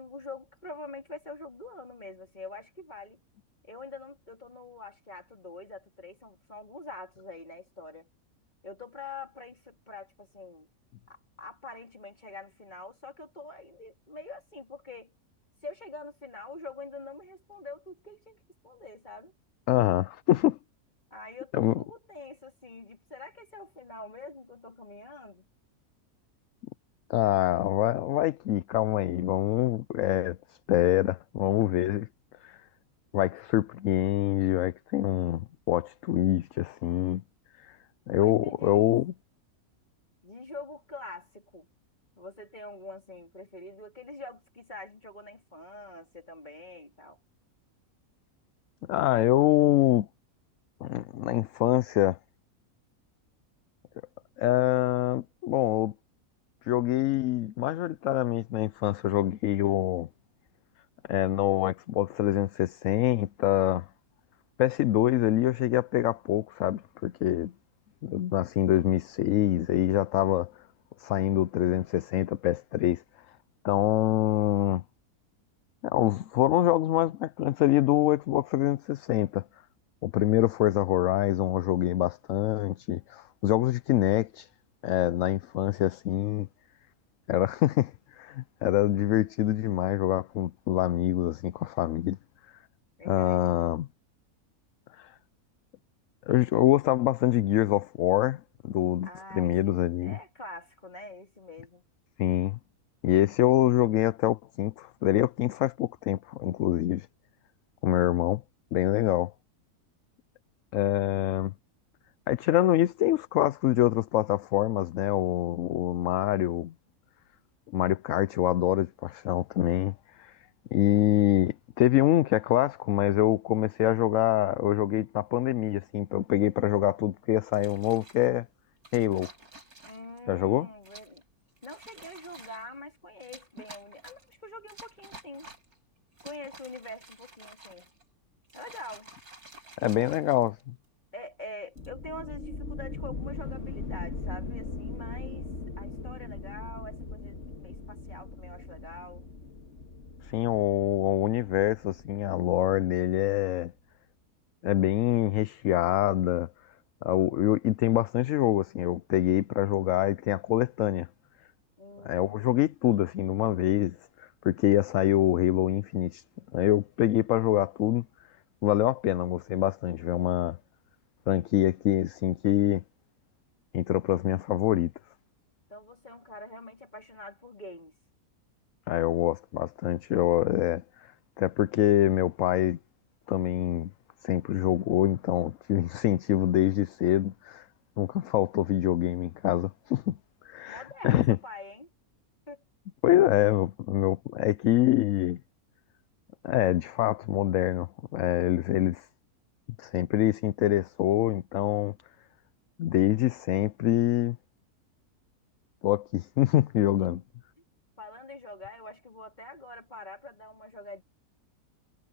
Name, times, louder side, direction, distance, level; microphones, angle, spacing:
voice 1, 0.0-3.2 3.6-8.1 8.6-10.7 11.1-15.1 15.6-18.4 18.6-19.3 21.1-25.4 38.2-38.9 40.2-41.7 42.2-47.2 93.0-93.4 99.0-101.8 129.9-131.2 131.6-135.5 136.2-137.9 138.5-139.1 139.8-140.2 141.1-145.5 145.8-149.3 161.8-162.7 175.7-177.9 190.7-191.9 192.5-192.6 207.0-207.2 208.0-211.0, left 2 dB, 30° left, 3.8 m, -44 dB
voice 2, 19.7-20.6 21.5-21.8 27.1-30.4 30.7-32.1 32.4-32.6 33.1-37.2 37.6-37.8 38.1-39.1 48.9-50.1 50.8-52.2 54.4-55.9 56.7-60.1 61.1-63.9 64.6-67.5 68.0-70.5 71.0-73.0 73.6-74.8 75.8-79.4 80.0-84.5 84.8-86.5 87.3-92.2 93.0-93.9 95.0-95.1 96.3-100.2 102.2-102.6 103.0-107.1 107.8-108.4 108.7-109.3 110.7-111.5 112.3-116.7 117.7-120.3 120.7-128.5 128.9-129.3 130.3-130.7 139.8-140.7 150.2-153.7 154.6-156.5 157.0-161.1 162.1-166.2 166.5-168.0 168.6-170.6 171.3-172.8 173.7-174.9 178.9-180.8 181.4-182.8 183.3-183.9 184.2-187.6 188.0-190.2 190.4-191.4 193.0-195.4 196.4-199.1 199.8-201.9 202.8-204.4 205.8-207.2, left 14 dB, 70° left, 0.9 m, -25 dB
sound 1, 127.5-128.3 128.8-130.2 130.8-131.2 131.6-132.7 133.2-134.3 134.7-135.8 136.1-138.0 138.4-140.9 141.6-141.9, right 1 dB, 85° right, 6.9 m, -51 dB
sound 2, 141.8-153.2, left 4 dB, 55° left, 2.1 m, -40 dB
omnidirectional pair, 1.6 m